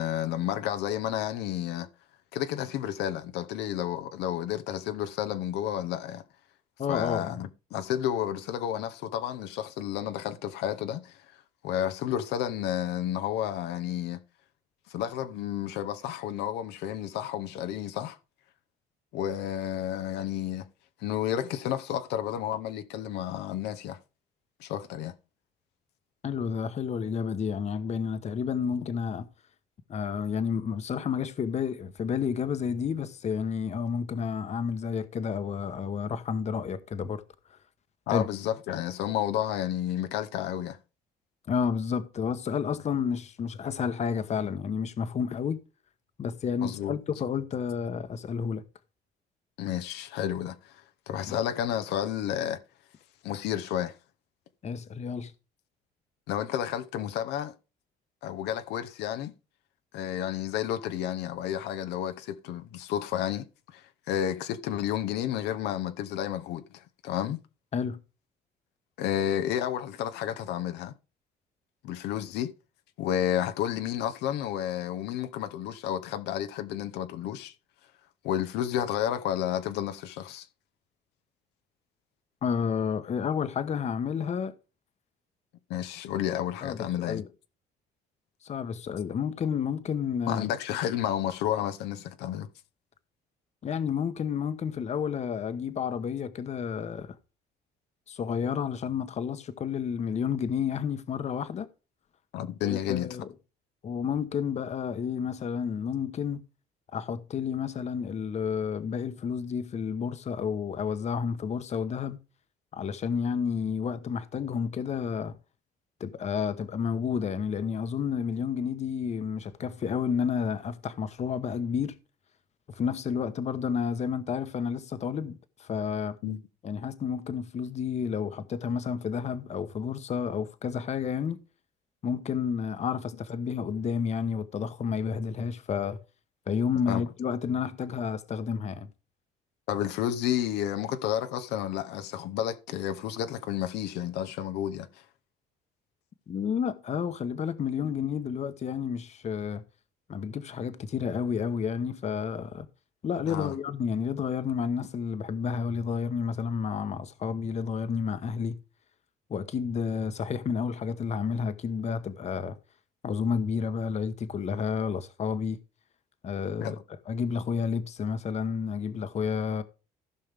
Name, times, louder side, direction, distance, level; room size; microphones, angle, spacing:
voice 1, 0.0-1.9 2.3-6.2 6.9-11.4 11.6-14.2 14.9-18.2 19.1-20.6 21.0-24.0 24.6-25.1 38.1-40.8 46.6-46.9 49.6-50.7 51.1-52.6 53.2-54.0 56.3-57.5 58.2-59.3 59.9-63.5 63.7-67.4 69.0-70.9 71.8-72.5 73.0-77.5 78.2-80.5 85.7-87.2 90.3-92.5 102.3-103.1 126.2-126.4 136.9-137.0 139.7-145.0 147.8-147.9 153.2-153.5 166.6-166.7, left 11 dB, 85° left, 0.9 m, -31 dB
voice 2, 6.8-7.4 26.2-29.3 29.9-37.2 37.5-37.6 38.1-38.3 41.5-45.6 46.2-48.6 54.6-55.3 67.7-68.0 82.4-84.5 86.6-87.3 88.4-90.4 93.6-97.1 98.1-101.7 102.6-103.3 103.8-106.4 106.9-112.2 112.7-115.4 116.0-122.0 122.7-126.2 126.6-131.4 132.0-136.0 136.5-138.9 146.3-149.6 150.1-152.7 153.0-158.6 159.3-162.5 163.0-165.6 166.2-166.8 167.1-169.6, left 7 dB, 40° left, 1.0 m, -30 dB
15.0 x 5.5 x 3.5 m
cardioid pair, 110°, 17 cm